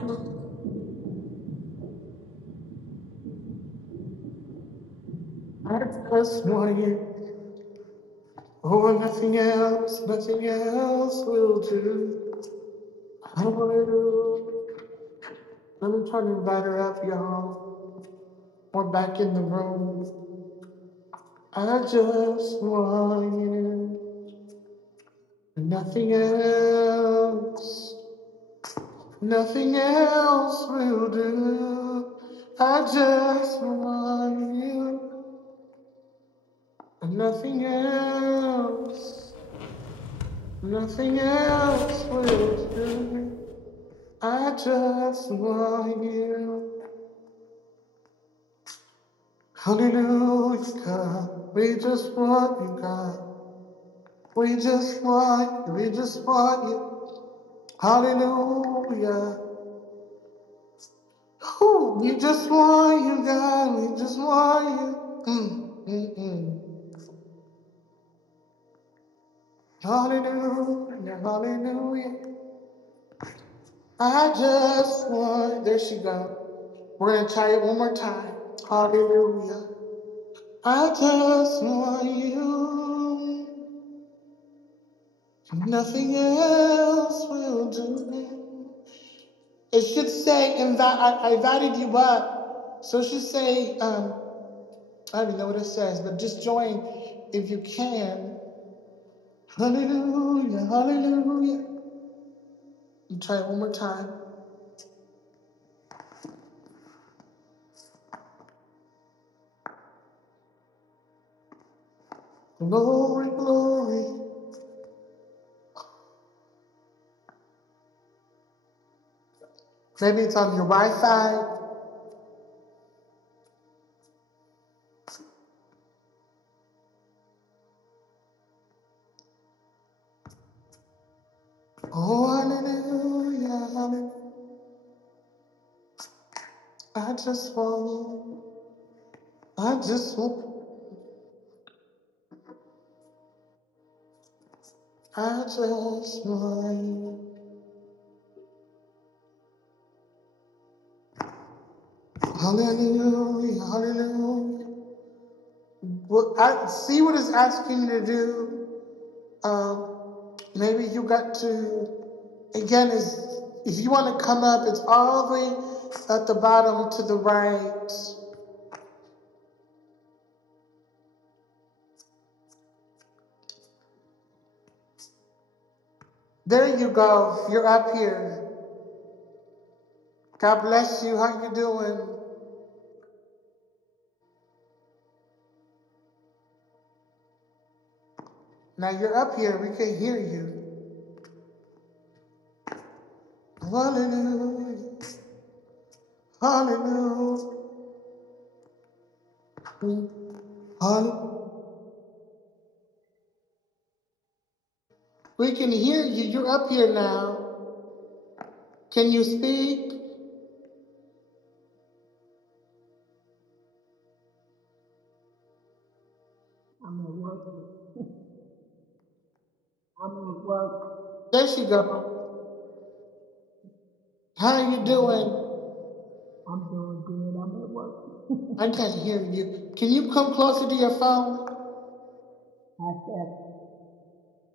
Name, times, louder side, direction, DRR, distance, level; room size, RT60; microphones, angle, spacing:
voice 1, 0.0-5.7 6.0-6.2, right 2 dB, 80° right, -2 dB, 2.4 m, -38 dB
voice 2, 6.1-7.0 8.6-12.2 13.2-14.4 15.2-15.3 15.8-17.6 18.7-20.1 21.5-24.0 25.6-27.9 28.6-28.7 29.2-32.0 32.6-35.0 37.0-39.3 40.6-43.3 44.2-46.6 48.7-48.8 49.6-51.3 51.5-53.2 54.4-56.8 57.8-59.4 61.4-65.6 65.9-66.6 69.8-72.2 73.2-73.3 74.0-76.4 77.0-78.4 78.6-79.7 80.6-83.6 85.5-88.7 89.0-89.2 89.7-92.3 92.8-94.2 95.1-98.3 99.5-101.6 103.1-104.1 112.6-114.1 120.0-121.5 125.1-125.2 131.9-134.1 136.0-136.1 136.3-136.5 136.9-138.2 139.6-140.3 145.1-147.2 152.2-154.6 155.8-158.6 159.4-159.8 160.5-161.9 162.5-163.4 163.7-165.5 165.9-168.1 176.5-178.4 180.4-182.2 188.8-190.5 192.7-192.8 193.6-195.1 196.4-197.4 199.8-200.1 200.8-201.1 205.4-207.4 208.9-209.8 217.3-217.4 221.3-222.0 224.4-225.4 228.6-229.5 229.8-231.4, left 3 dB, 20° left, 8 dB, 0.9 m, -23 dB
sound 1, 38.0-43.1 43.5-43.6, left 4 dB, 85° left, 1.1 m, -34 dB
voice 3, 216.8-217.6 218.0-218.1 220.0-220.7 224.8-225.2 226.5-227.9 228.3-228.6 232.8-233.3, right 4 dB, 25° right, 6 dB, 1.0 m, -33 dB
22.0 x 10.5 x 2.7 m, 2.6 s
hypercardioid pair, 80°, 16 cm